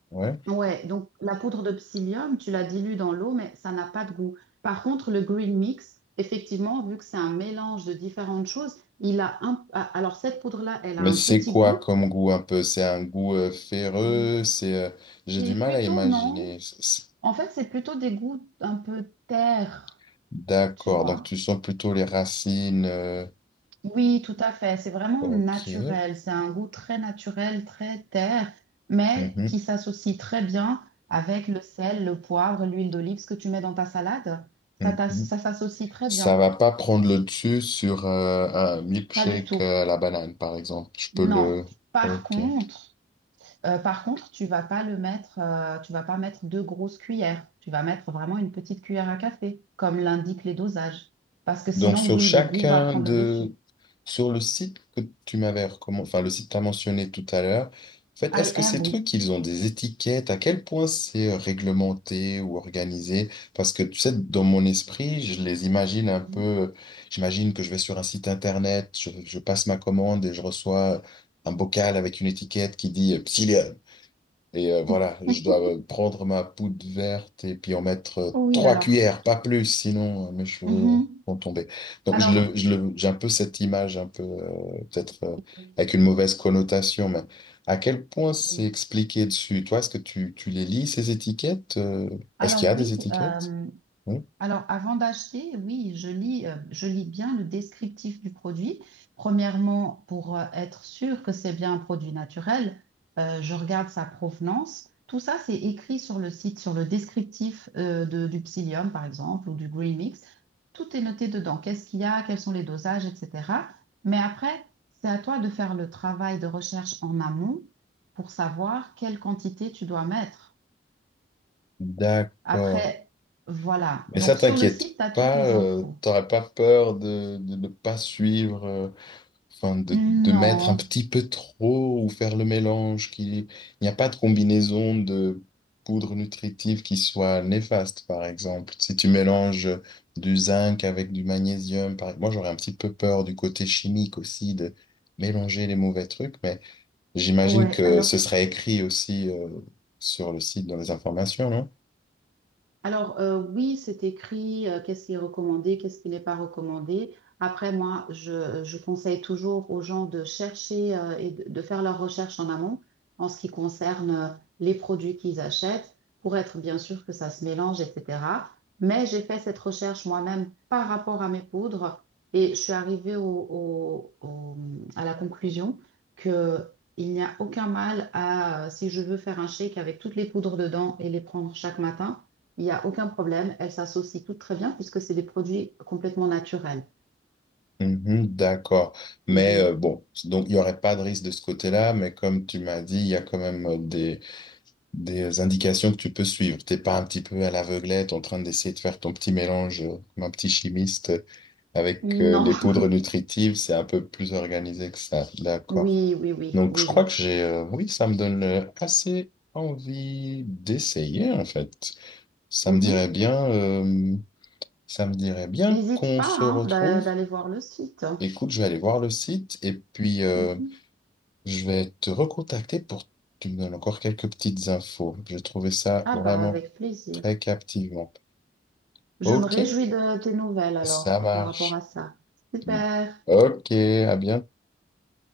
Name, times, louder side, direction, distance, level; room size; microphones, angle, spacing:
voice 1, 0.5-4.4 4.6-5.9 6.2-11.8 14.0-14.3 15.4-16.5 17.2-19.9 20.9-21.2 23.8-28.6 28.9-34.5 34.8-36.3 39.2-39.7 41.1-41.5 41.9-42.9 43.4-51.0 51.5-53.5 58.3-59.0 66.3-66.4 74.9-75.0 75.3-75.7 78.3-78.9 80.6-81.2 82.1-82.5 85.6-85.7 88.5-88.7 92.4-93.8 94.4-102.8 103.2-110.3 110.7-113.8 114.0-114.7 115.0-117.7 118.2-120.4 122.5-123.0 123.5-125.9 129.9-130.8 147.5-148.1 152.8-162.8 163.2-165.9 166.2-168.5 168.8-172.0 172.3-175.8 176.2-176.7 177.0-182.2 182.6-186.9 189.3-189.7 202.0-202.9 205.7-207.0 212.6-213.0 215.7-218.3 220.3-220.8 226.1-227.3 229.2-232.1 232.5-233.2, right 5 dB, 80° right, 0.4 m, -28 dB
voice 2, 11.0-17.0 20.3-23.3 25.2-25.4 25.7-26.0 29.2-29.5 34.8-35.3 36.1-41.6 42.0-42.5 51.8-53.5 54.1-74.0 74.5-81.0 81.3-93.3 94.1-94.3 121.8-122.8 124.1-124.8 125.1-129.2 129.6-130.0 130.2-135.4 135.9-144.7 145.2-146.8 147.1-149.7 150.0-151.7 187.8-194.6 194.9-201.5 201.7-205.9 206.5-209.3 209.5-212.2 212.5-214.2 214.9-217.0 218.2-220.6 221.5-223.0 223.4-226.6 227.2-228.1 229.2-229.7 230.8-231.7 232.7-232.8 233.3-234.4, left 3 dB, 25° left, 0.3 m, -25 dB
6.2 x 2.2 x 2.6 m
head